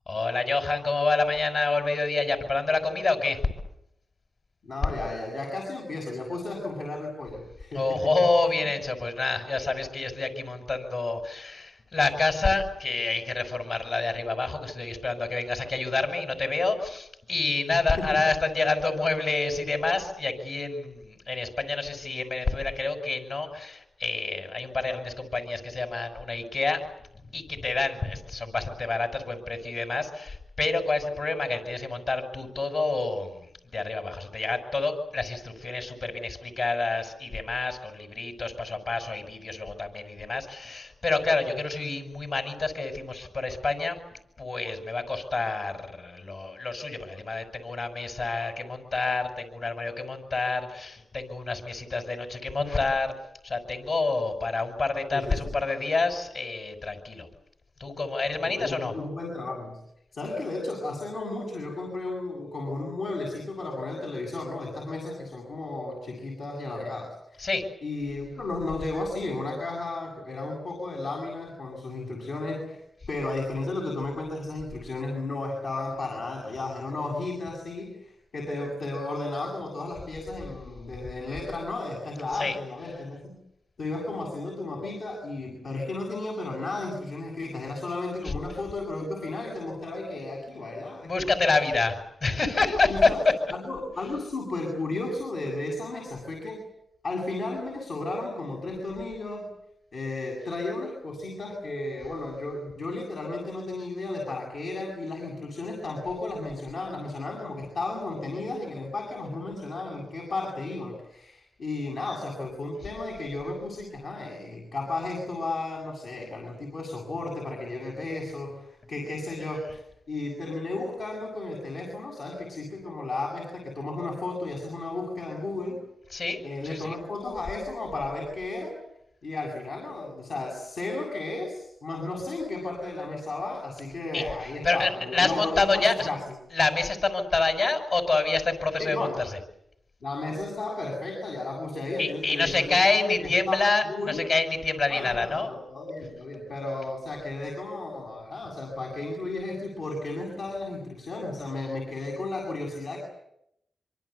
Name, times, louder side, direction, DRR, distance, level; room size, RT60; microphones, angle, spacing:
voice 1, 0.1-3.4 7.7-26.8 27.3-33.4 33.7-44.0 44.4-53.1 53.4-57.3 57.8-58.9 67.4-67.6 82.3-82.6 88.2-88.3 91.1-93.1 126.1-126.4 126.6-126.9 134.1-134.2 134.6-136.1 136.5-139.4 142.0-145.5, left 3 dB, 55° left, 6 dB, 5.6 m, -28 dB
voice 2, 4.6-8.0 18.0-18.1 55.1-55.5 58.4-59.8 60.1-67.5 67.8-72.8 73.1-83.4 83.8-91.4 92.9-93.2 93.5-96.6 97.0-99.5 99.9-119.6 120.1-125.8 126.4-128.8 129.2-136.2 138.8-139.2 140.0-144.2 144.9-153.0, left 2 dB, 70° left, -1 dB, 7.8 m, -34 dB
25.5 x 25.5 x 8.2 m, 0.79 s
wide cardioid pair, 100°, 0 cm